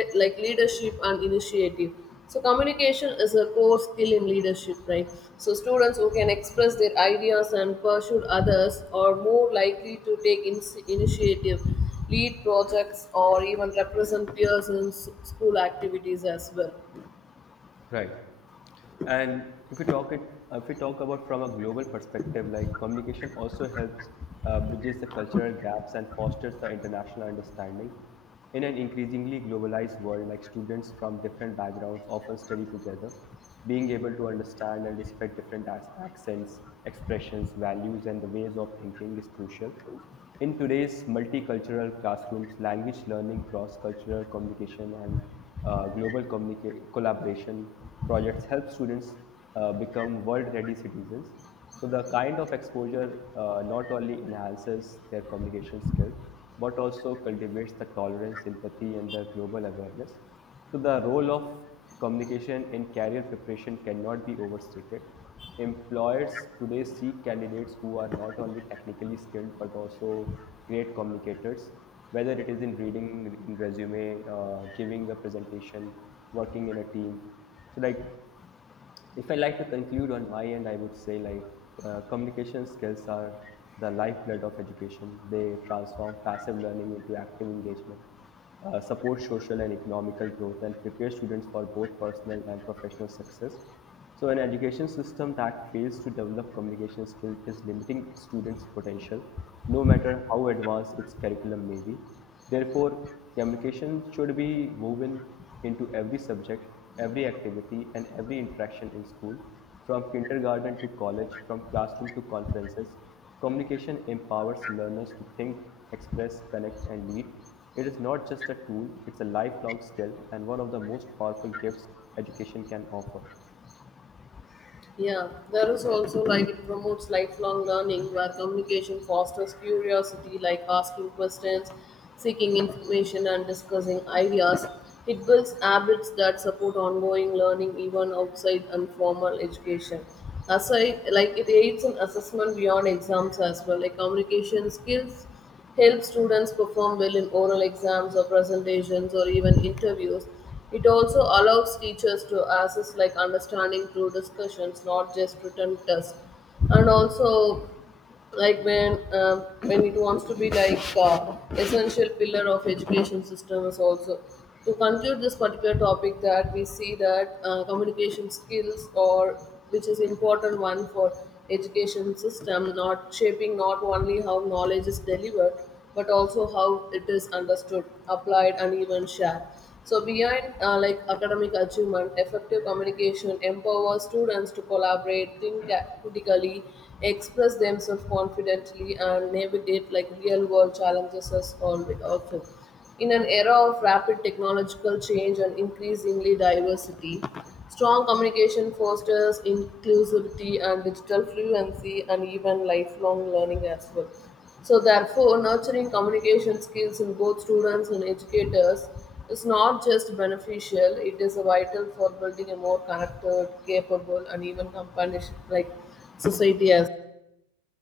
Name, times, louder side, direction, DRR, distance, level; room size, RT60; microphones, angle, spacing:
voice 1, 0.0-1.9 2.4-5.0 5.5-10.6 10.9-14.9 15.4-16.7 19.0-19.1 22.3-22.4 22.6-22.7 25.3-25.4 45.1-45.2 55.8-56.0 99.8-100.0 114.6-114.7 125.0-131.6 132.2-134.7 135.1-140.0 140.5-145.1 145.8-150.2 150.7-155.3 155.6-156.0 156.6-157.6 158.3-163.2 163.5-164.2 164.7-169.4 169.7-171.1 171.5-175.6 176.0-177.8 178.1-179.4 179.9-185.8 186.3-186.6 187.0-192.4 193.0-197.2 197.8-204.1 204.7-208.8 209.3-215.7 216.2-216.9, left 5 dB, 15° left, 17 dB, 0.8 m, -24 dB
voice 2, 19.1-20.2 20.5-23.9 24.4-27.9 28.5-33.1 33.6-36.5 36.8-39.7 40.4-45.2 45.6-47.7 48.1-49.1 49.5-51.3 51.8-56.1 56.6-60.1 60.7-61.5 62.0-65.0 65.6-70.3 70.7-71.7 72.1-75.9 76.3-77.2 77.8-78.0 79.2-81.4 81.8-83.4 83.8-88.0 88.6-93.6 94.2-99.2 99.7-102.0 102.5-103.0 103.4-105.2 105.6-106.6 107.0-109.4 109.9-112.9 113.4-115.1 115.4-115.6 115.9-117.3 117.7-121.8 122.2-123.2 185.6-185.7, left 11 dB, 35° left, 12 dB, 1.7 m, -32 dB
28.5 x 23.5 x 5.2 m, 0.83 s
figure-of-eight pair, 90°, 0 cm